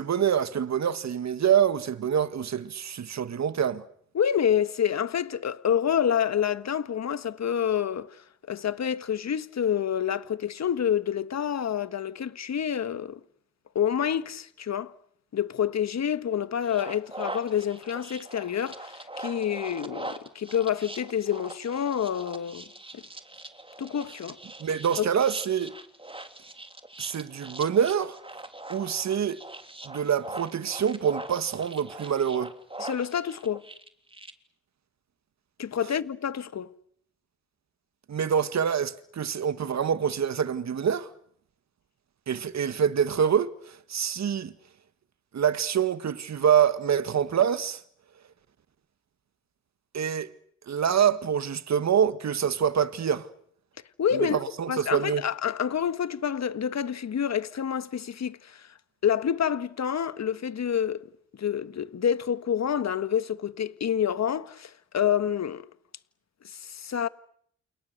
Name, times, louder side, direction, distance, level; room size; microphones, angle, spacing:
voice 1, 0.0-3.8 24.6-25.7 27.0-28.2 28.7-29.4 29.8-32.5 38.1-41.1 42.3-44.5 45.3-47.8 49.9-50.3 50.7-53.3 54.1-55.2, right 8 dB, 60° right, 1.9 m, -26 dB
voice 2, 4.1-8.2 8.5-13.2 13.7-14.9 15.3-22.6 22.9-23.0 23.8-24.4 25.0-25.1 32.8-33.6 35.6-36.7 54.0-54.4 54.7-58.7 59.0-61.0 61.4-65.6 66.5-67.1, left 8 dB, 60° left, 1.7 m, -28 dB
sound 1, 16.6-34.3, right 2 dB, 20° right, 3.4 m, -42 dB
30.0 x 29.0 x 6.8 m
supercardioid pair, 45°, 30 cm